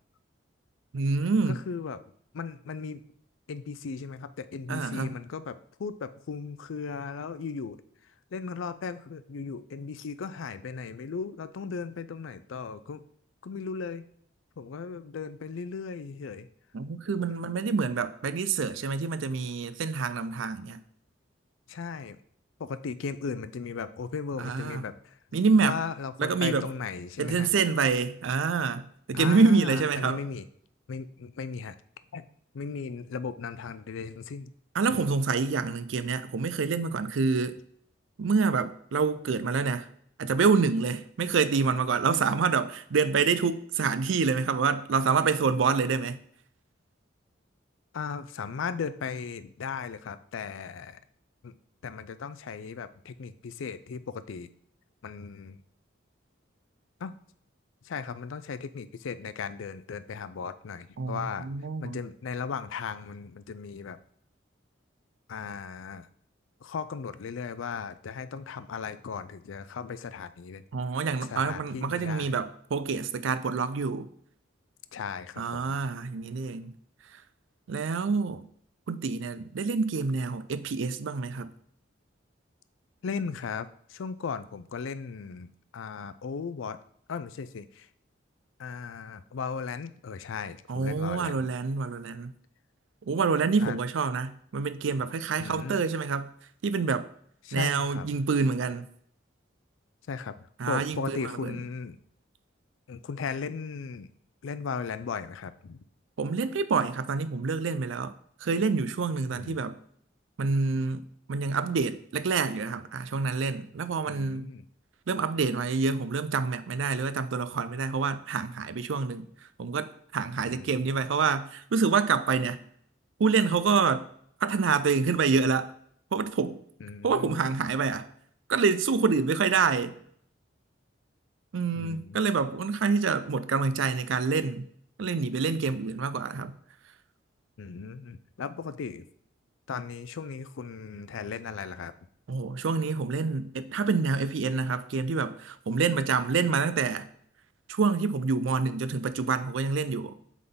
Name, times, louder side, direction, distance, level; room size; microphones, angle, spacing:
voice 1, 0.9-1.6 4.7-5.2 16.7-20.8 24.4-24.8 25.3-25.8 26.2-26.7 27.2-30.2 34.7-37.5 38.2-39.9 40.2-46.2 61.0-62.0 70.7-74.1 75.4-76.7 77.7-78.4 78.9-81.5 90.7-92.3 93.1-96.3 96.6-97.1 97.5-98.9 100.6-101.6 106.2-108.1 108.4-109.8 110.4-111.0 111.3-114.5 115.1-119.3 119.6-122.6 123.2-124.0 124.4-125.7 126.1-126.6 127.0-128.1 128.5-130.0 131.5-134.7 135.0-136.5 142.3-147.1 147.7-150.1, right 5 dB, 80° right, 0.4 m, -27 dB
voice 2, 1.5-2.0 2.3-3.0 3.5-7.8 8.3-13.0 13.4-14.0 14.6-16.5 21.7-22.2 22.6-25.2 25.6-27.5 29.1-30.4 30.9-31.8 32.1-32.2 32.5-34.5 34.9-35.0 47.9-51.0 51.4-51.5 51.8-54.5 55.0-55.6 57.0-57.2 57.8-61.5 61.8-64.0 65.3-66.1 66.6-70.6 71.2-72.4 74.9-75.8 83.0-86.8 87.1-87.9 88.6-91.5 93.6-93.8 95.4-95.8 97.4-98.1 100.1-102.0 102.9-104.1 104.4-105.8 109.3-109.6 114.1-114.7 120.4-120.8 126.8-127.4 131.7-132.2 137.6-139.1 139.7-141.9, left 5 dB, 85° left, 0.4 m, -37 dB
7.7 x 3.7 x 3.7 m
head